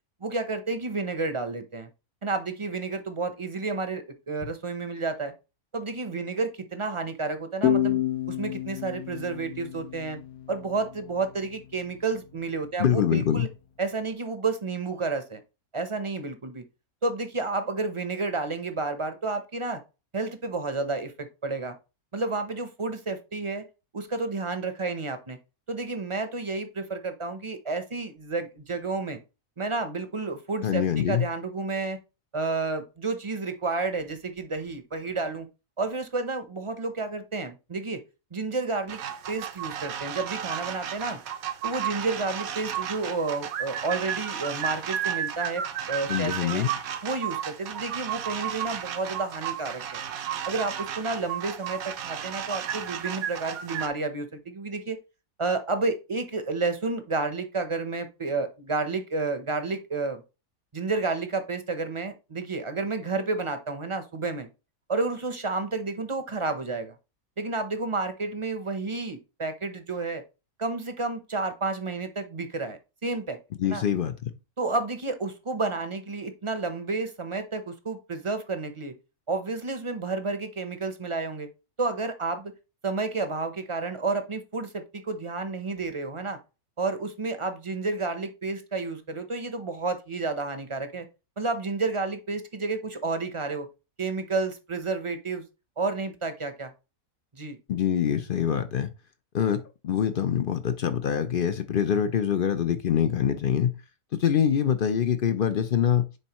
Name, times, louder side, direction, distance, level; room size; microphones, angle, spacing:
voice 1, 0.2-1.9 2.2-5.3 5.7-8.0 8.3-10.2 10.5-13.5 13.8-15.4 15.7-16.6 17.0-19.8 20.1-21.8 22.1-23.6 23.9-25.4 25.7-29.2 29.6-32.0 32.3-35.5 35.8-38.0 38.3-39.0 39.3-41.2 41.6-46.7 47.0-50.0 50.5-55.0 55.4-60.2 60.7-64.5 64.9-67.0 67.4-70.2 70.6-73.4 73.6-73.9 74.6-78.9 79.3-81.5 81.8-82.5 82.8-86.4 86.8-91.1 91.4-93.7 94.0-95.5 95.8-96.7 97.3-97.6, right 3 dB, 30° right, 0.6 m, -31 dB
sound 1, 7.6-11.0, left 10 dB, 80° left, 1.2 m, -29 dB
voice 2, 12.8-13.5 30.6-31.2 46.1-46.7 73.6-74.3 97.7-98.9 99.3-103.7 104.2-106.0, left 9 dB, 55° left, 0.6 m, -24 dB
sound 2, 38.9-53.9, right 9 dB, 75° right, 1.2 m, -33 dB
9.9 x 4.2 x 3.0 m
omnidirectional pair, 1.6 m